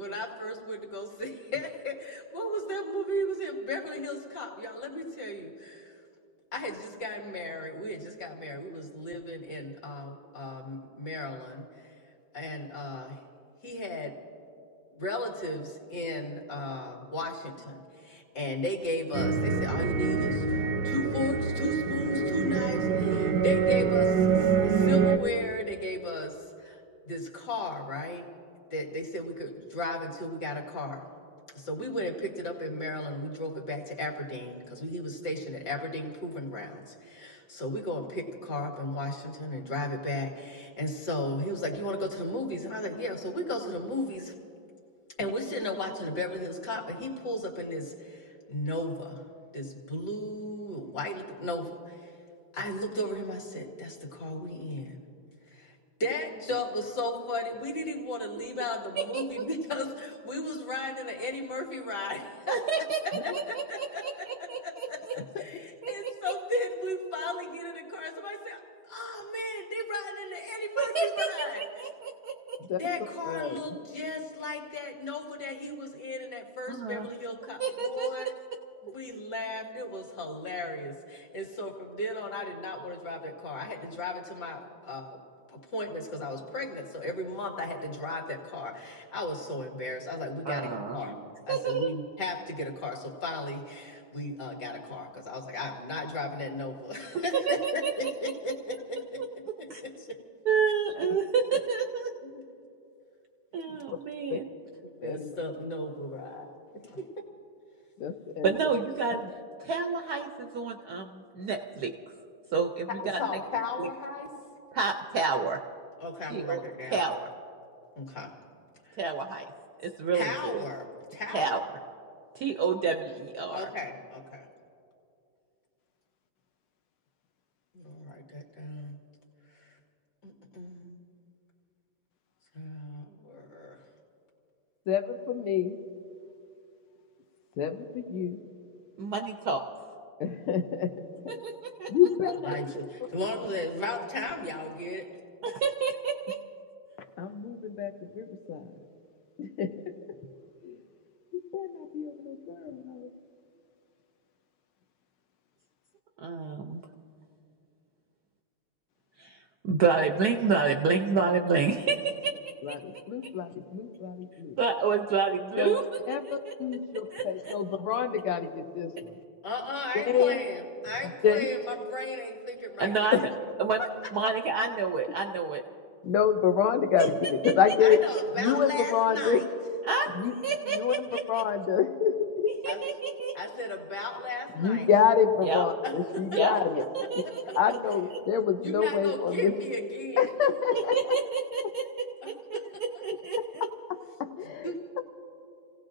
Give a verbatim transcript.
When I first went to go see it, what was that movie he was in? Beverly Hills Cop. Y'all, let me tell you, I had just gotten married. We had just got married. We was living in uh, um, Maryland, and uh, he had relatives in uh, Washington, and they gave us, they said, all you need is two forks, two spoons, two knives. They gave us silverware. They gave us this car, right? That they said we could drive until we got a car. So we went and picked it up in Maryland. We drove it back to Aberdeen because he was stationed at Aberdeen Proving Grounds. So we go and pick the car up in Washington and drive it back. And so he was like, you want to go to the movies? And I was like, yeah. So we go to the movies, and we're sitting there watching the Beverly Hills Cop, and he pulls up in this Nova, this blue, white Nova. I looked over him, I said, that's the car we in. That joke was so funny. We didn't even want to leave out of the movie because we was riding an Eddie Murphy ride. And so then we finally get in the car. Somebody said, oh man, they riding in the Eddie Murphy ride. That car looked just like that Nova that he was in in that first uh-huh. Beverly Hills Cop. Boy, we laughed. It was hilarious. And so from then on, I did not want to drive that car. I had to drive it to my uh, appointments because I was pregnant. So every month I had to drive that car. I was so embarrassed. I was like, we got to get a car. I said, we have to get a car. So finally, we uh, got a car because I was like, I'm not driving that Nova. Oh, man. That's something Nova ride. But no, you got Tower Heist is on um, Netflix. So if you got Netflix, Tower Heist? Top Tower. Okay, I'm right there. Tower. Okay. Tower Heist. It's really Tower. Good. Tower. Tower. T O W E R. Okay, okay. I'll write that down. Tower. Seven for me. Seven for you. Money talks. You right. As long as it's about time y'all get it. I'm moving back to Riverside. You better not be over no girl, Um. Bloody bling, bloody bling, bloody bling. Bloody blue, bloody blue, bloody blue. That was bloody blue. Ever lose your face? So LeBron got to get this one. Uh-uh, I ain't playing. I ain't playing. My brain ain't thinking right now. No, Monica, I know it. I know it. No, LeBron got to get it. Because I get it. You and LeBron do. You, you and LeBron do. I, I said about last night. You got it, LeBron. Yep. You got it. I know there was you no way on this. Me again.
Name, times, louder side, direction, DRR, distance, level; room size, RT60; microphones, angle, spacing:
voice 1, 0.0-6.0 6.5-11.7 12.3-13.2 13.6-14.1 15.0-26.8 27.1-28.3 28.7-31.0 31.5-44.3 45.2-49.2 49.5-52.1 52.5-55.0 55.5-55.7 56.0-62.6 63.0-64.3 64.6-68.6 68.9-71.8 72.8-78.3 78.9-85.2 85.5-91.2 91.5-99.2 99.6-100.2 102.3-102.4 104.8-107.1 112.9-114.3 116.0-117.0 118.0-118.3 118.8-119.0 120.1-121.5 123.5-124.5 127.7-129.0 129.5-129.8 130.2-131.0 132.5-133.8 142.4-145.1 169.4-173.2 173.8-173.9 174.2-174.3 177.8-179.4 182.7-182.8 183.3-184.9 185.8-186.4 187.2-187.5 188.6-190.3 190.7-191.0 192.2-192.6 194.6-194.7, left 1 dB, 55° left, -1 dB, 2.5 m, -35 dB
sound 1, 19.1-25.2, right 5 dB, 85° right, 1.7 m, -26 dB
voice 2, 22.8-23.3 59.0-59.4 62.5-64.9 65.8-66.1 70.8-71.3 71.6-72.6 76.7-77.1 77.6-78.1 90.4-91.0 91.5-91.9 97.1-97.9 99.2-99.3 99.7-99.8 100.5-102.1 103.5-104.5 108.4-109.2 109.6-111.9 112.5-113.0 113.8-113.9 114.7-115.6 116.3-116.6 116.9-117.3 119.0-119.4 119.8-120.6 121.3-121.6 122.3-123.7 139.0-139.6 141.3-141.9 142.2-142.3 145.4-146.4 156.2-156.8 159.2-159.4 159.6-162.3 162.7-162.8 164.6-165.8 166.2-166.5 167.1-167.5 172.8-173.3 173.6-173.8 174.1-175.6 177.0-177.1 177.4-177.7 179.8-180.1 180.4-181.4 182.6-183.3 185.4-185.6 186.3-187.6 190.7-193.6, right 5 dB, 65° right, 4 dB, 1.0 m, -29 dB
voice 3, 73.3-73.6 103.7-103.8 104.3-104.4 105.0-105.3 108.0-108.5 134.9-135.8 137.6-138.4 140.2-140.9 141.9-142.5 147.2-148.7 149.4-149.7 150.6-150.7 151.5-153.1 162.6-164.6 165.6-165.8 166.1-169.1 169.9-170.4 171.2-171.5 173.1-173.2 176.0-177.1 177.4-178.0 178.4-179.4 180.1-180.3 180.7-182.5 184.6-186.8 187.6-189.5 190.2-191.0 194.2-195.0, left 8 dB, 85° left, 7 dB, 1.6 m, -27 dB
30.0 x 17.0 x 2.6 m, 2.6 s
omnidirectional pair, 2.3 m